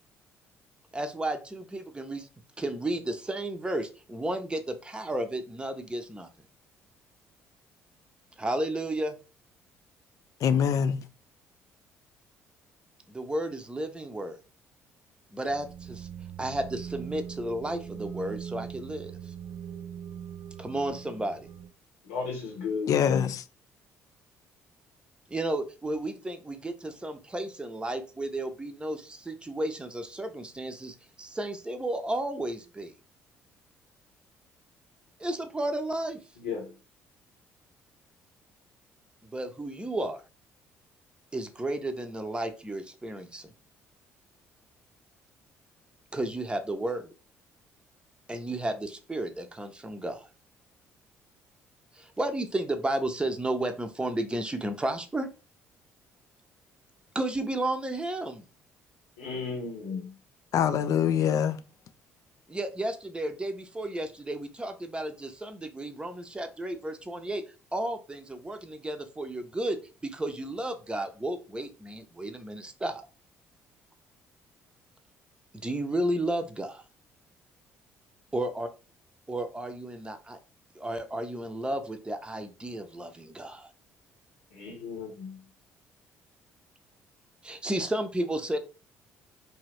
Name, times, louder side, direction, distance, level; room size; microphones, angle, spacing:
voice 1, 0.9-2.3 2.6-6.3 8.4-9.2 13.1-14.4 15.3-16.1 16.4-19.3 20.6-21.4 25.3-32.9 35.2-36.2 39.2-40.2 41.3-43.5 46.1-47.1 48.3-50.3 51.9-55.3 57.1-58.4 62.5-67.4 67.7-73.0 75.5-76.8 78.3-78.7 79.3-80.4 80.8-83.7 87.4-88.6, right 1 dB, 15° right, 0.7 m, -33 dB
voice 2, 10.4-11.0 22.9-23.4 60.5-61.6, left 8 dB, 55° left, 0.3 m, -24 dB
sound 1, 15.5-21.7, right 8 dB, 60° right, 0.4 m, -41 dB
voice 3, 22.0-23.3 36.4-36.7 59.2-60.1 84.5-85.4, left 5 dB, 90° left, 1.0 m, -34 dB
2.7 x 2.5 x 3.1 m
hypercardioid pair, 55°, 7 cm